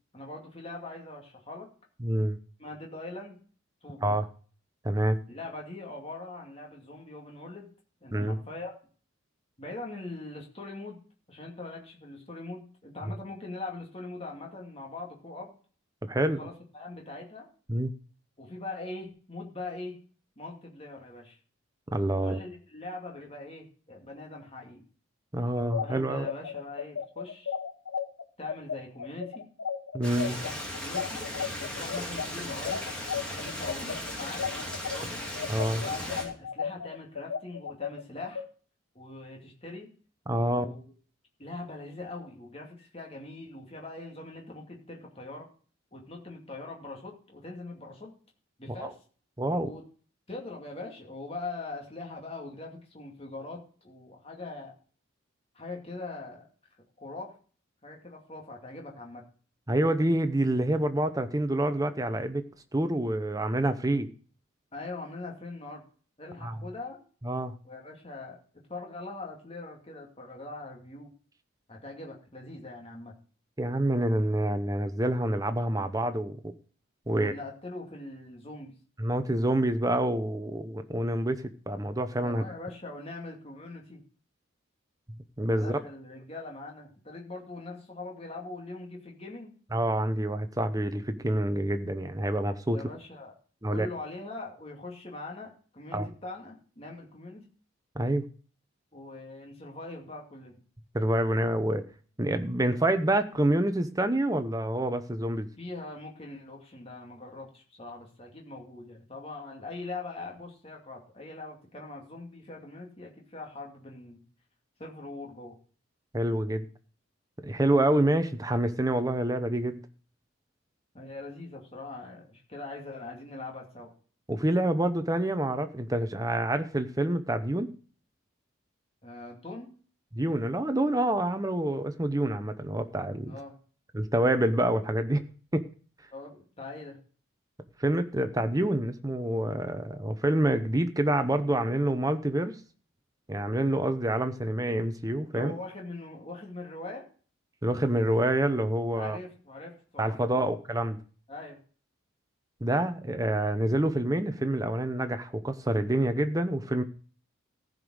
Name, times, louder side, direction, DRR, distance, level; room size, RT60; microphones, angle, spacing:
voice 1, 0.1-1.7 2.6-3.4 3.8-4.0 5.3-7.7 8.0-8.7 9.6-11.0 11.3-15.5 16.4-17.5 18.4-19.9 20.4-21.4 22.2-24.8 25.8-27.5 28.4-29.5 30.1-30.5 30.8-31.3 31.6-32.8 33.4-34.4 34.9-35.2 35.7-38.4 38.9-39.9 40.5-40.8 41.4-45.5 45.9-48.1 48.6-49.0 49.6-49.8 50.3-54.7 55.5-56.5 57.0-57.4 57.8-59.2 64.7-65.8 66.2-67.0 67.6-68.4 68.7-71.1 71.7-73.1 77.1-78.7 82.2-84.0 85.5-89.5 92.7-93.3 93.7-97.5 98.9-100.6 105.6-114.2 114.8-115.6 120.9-123.9 129.0-129.7 133.3-133.6 136.1-137.0 145.3-147.0 149.0-150.5 151.3-151.6, left 2 dB, 30° left, 0 dB, 2.4 m, -42 dB
voice 2, 2.0-2.4 4.0-4.3 4.8-5.2 8.1-8.4 16.0-16.4 17.7-17.9 21.9-22.4 25.3-26.3 29.9-30.3 35.5-35.9 40.3-40.7 48.7-48.9 49.4-49.7 59.7-62.4 62.7-64.1 66.4-66.6 67.2-67.5 73.6-76.5 77.1-77.3 79.0-82.4 85.4-85.7 89.7-92.8 93.6-93.9 95.9-96.1 97.9-98.2 100.9-101.8 102.2-105.5 116.1-116.7 117.4-119.8 124.3-127.7 130.1-133.4 133.9-135.2 135.5-135.6 137.8-142.6 143.3-145.5 147.6-149.2 150.0-151.0 152.6-156.8, right 1 dB, 15° right, 9 dB, 0.8 m, -27 dB
sound 1, 25.7-35.0 35.3-38.4, left 7 dB, 90° left, 0.9 m, -34 dB
Stream, 30.0-36.2, left 1 dB, 5° left, 2.6 m, -37 dB
15.0 x 5.3 x 6.4 m, 0.41 s
head